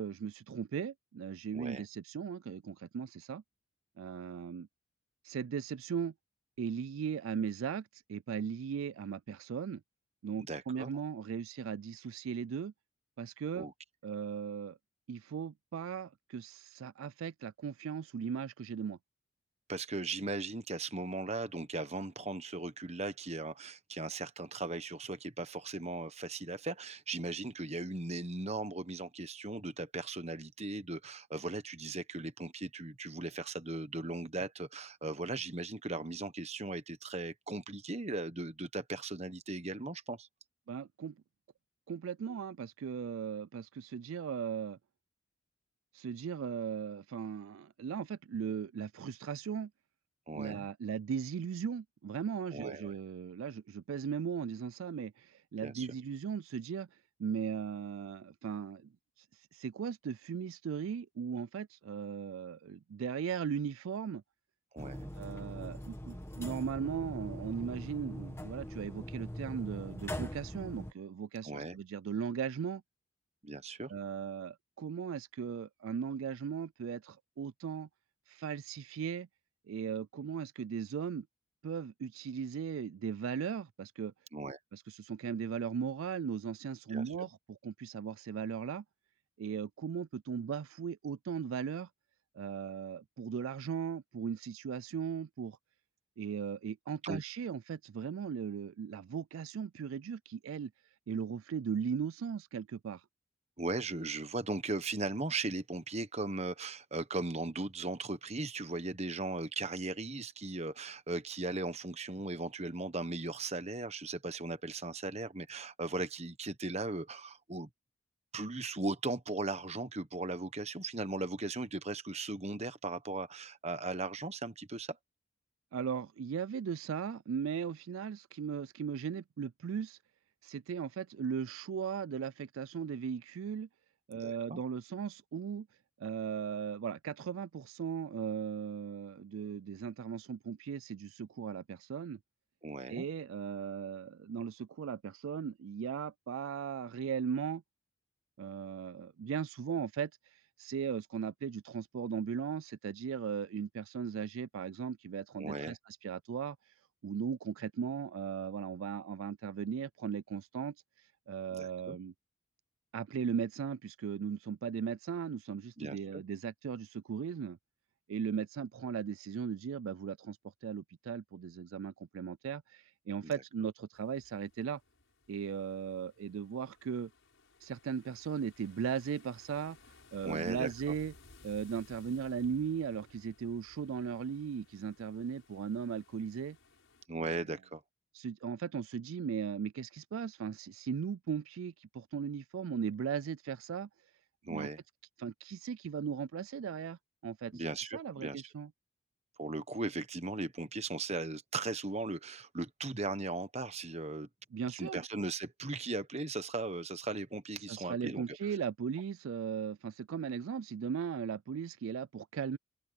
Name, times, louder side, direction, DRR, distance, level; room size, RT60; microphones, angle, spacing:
voice 1, 0.0-3.4 4.0-4.7 5.2-6.1 6.6-9.8 10.2-12.7 13.2-13.7 14.0-14.8 15.1-19.0 40.7-41.1 41.9-44.8 45.9-49.7 50.3-56.9 57.2-58.9 59.5-64.2 65.1-72.8 73.9-77.9 78.3-79.3 79.7-81.3 81.6-84.1 84.7-88.8 89.4-91.9 92.3-95.6 96.2-100.7 101.1-103.0 125.7-130.0 130.4-133.7 134.1-135.7 136.0-142.2 142.9-147.6 148.4-156.6 157.0-160.7 161.3-162.1 162.9-167.6 168.1-174.8 175.3-177.1 177.6-179.8 180.1-181.1 181.4-186.6 188.1-193.9 194.5-194.7 195.2-197.5 197.9-198.7 204.5-205.0 207.7-212.6, right 7 dB, 75° right, 0.3 m, -37 dB
voice 2, 1.5-1.9 10.5-10.9 13.5-13.7 19.7-40.3 50.3-50.7 52.5-52.9 55.6-55.9 64.7-65.1 71.4-71.8 73.4-73.9 84.3-84.6 86.9-87.3 97.0-97.2 103.6-117.7 118.3-125.0 134.1-134.6 142.6-143.1 155.4-155.8 161.5-162.0 165.8-166.2 173.2-173.3 180.2-180.9 187.1-187.8 194.5-194.8 197.5-198.4 199.4-204.3 204.7-208.2, right 2 dB, 30° right, 1.1 m, -38 dB
sound 1, 64.8-70.9, left 1 dB, 10° left, 1.5 m, -42 dB
sound 2, 173.9-187.1, left 3 dB, 70° left, 6.0 m, -61 dB
open air
head